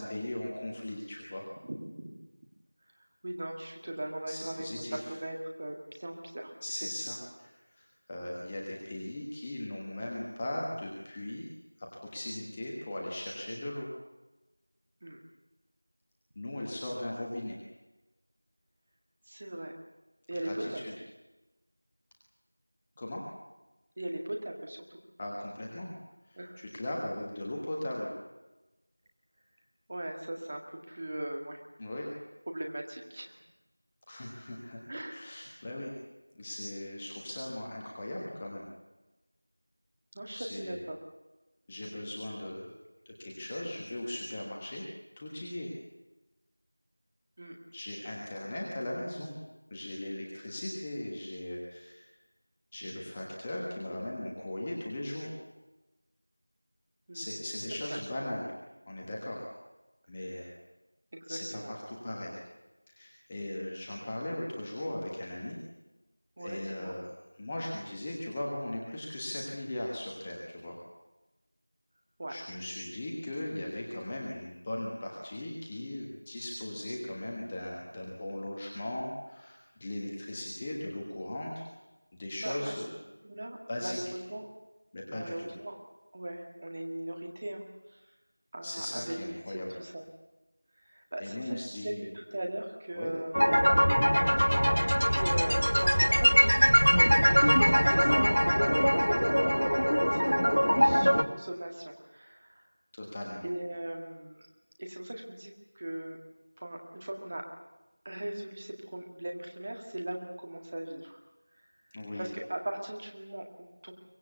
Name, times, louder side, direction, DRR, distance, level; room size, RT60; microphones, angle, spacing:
voice 1, 0.0-1.4 4.3-5.1 6.6-11.5 11.9-13.9 16.3-17.6 20.4-20.9 23.0-23.2 25.2-25.9 26.3-28.1 31.8-32.1 34.1-35.9 36.3-38.7 40.3-40.8 41.7-42.7 43.0-44.8 45.2-45.7 47.7-49.4 49.7-52.0 52.7-55.3 57.1-58.5 58.9-59.5 60.1-60.5 61.3-62.4 62.9-65.6 66.4-67.0 67.4-70.8 72.3-81.7 82.1-82.9 83.7-84.1 84.9-85.5 88.6-89.7 91.2-92.0 92.9-93.1 100.6-100.9 102.9-103.4 111.9-112.3, left 1 dB, 10° left, -3 dB, 1.3 m, -38 dB
voice 2, 3.2-4.7 5.1-6.5 15.0-15.2 19.3-19.7 20.3-20.8 24.0-24.8 26.4-26.6 29.9-31.6 32.5-33.3 34.9-35.2 40.1-41.0 47.4-47.6 57.1-57.3 57.9-58.0 60.2-60.5 61.1-61.7 66.4-66.9 72.2-72.4 82.4-82.7 83.2-84.5 85.1-85.8 86.1-88.1 88.5-90.0 90.8-93.8 95.1-98.3 98.7-102.7 103.4-104.5 104.8-106.2 106.6-107.4 108.1-111.2 111.6-111.7 112.2-113.9, right 1 dB, 15° right, 1 dB, 1.9 m, -39 dB
sound 1, 93.3-101.2, equal, 80° left, 2.4 m, -23 dB
23.5 x 21.5 x 8.2 m, 1.0 s
figure-of-eight pair, 175°, 0 cm